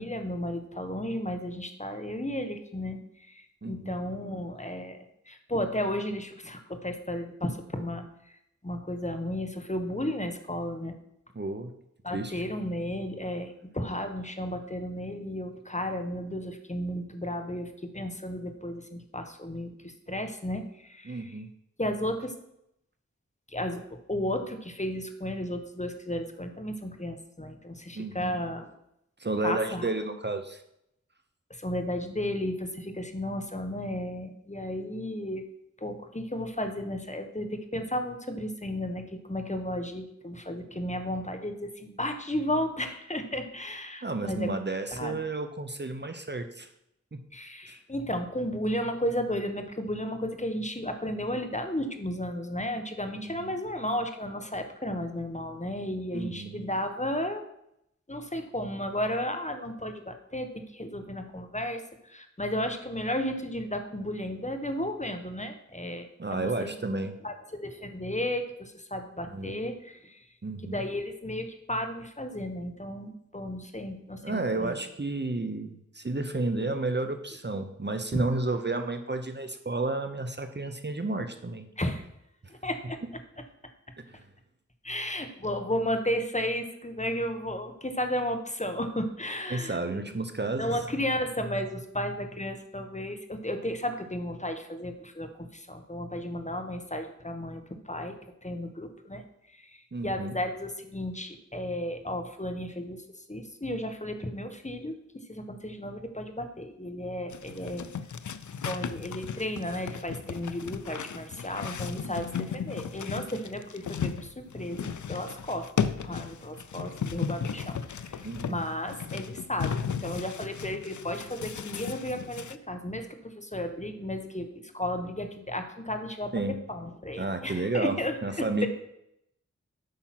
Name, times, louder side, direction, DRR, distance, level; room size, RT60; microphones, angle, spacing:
voice 1, 0.0-8.4 8.6-10.9 12.0-21.3 21.8-22.3 23.5-28.7 29.4-29.9 31.5-35.4 35.8-44.5 44.9-45.2 47.3-57.4 58.1-66.7 67.2-70.2 70.6-74.7 78.1-78.2 81.8-82.0 82.5-83.0 84.8-90.1 90.6-98.1 98.4-99.2 99.5-103.0 103.3-107.9 108.6-117.8 118.0-126.4 126.7-128.7, left 1 dB, 25° left, 6 dB, 1.2 m, -34 dB
voice 2, 3.6-4.0 11.3-11.7 12.1-12.4 21.0-21.5 27.9-28.4 29.2-30.6 44.0-46.7 47.1-47.2 47.7-47.8 53.2-53.6 56.1-56.6 66.2-67.1 69.3-69.6 70.4-70.8 74.2-81.7 84.0-84.2 89.5-90.7 99.9-100.3 112.0-112.2 118.2-118.6 126.3-126.6 127.2-128.0 128.2-128.7, right 2 dB, 35° right, 7 dB, 0.9 m, -32 dB
sound 1, 107.3-122.6, left 7 dB, 75° left, 0.5 m, -35 dB
8.6 x 5.9 x 5.9 m, 0.78 s
wide cardioid pair, 50°, 30 cm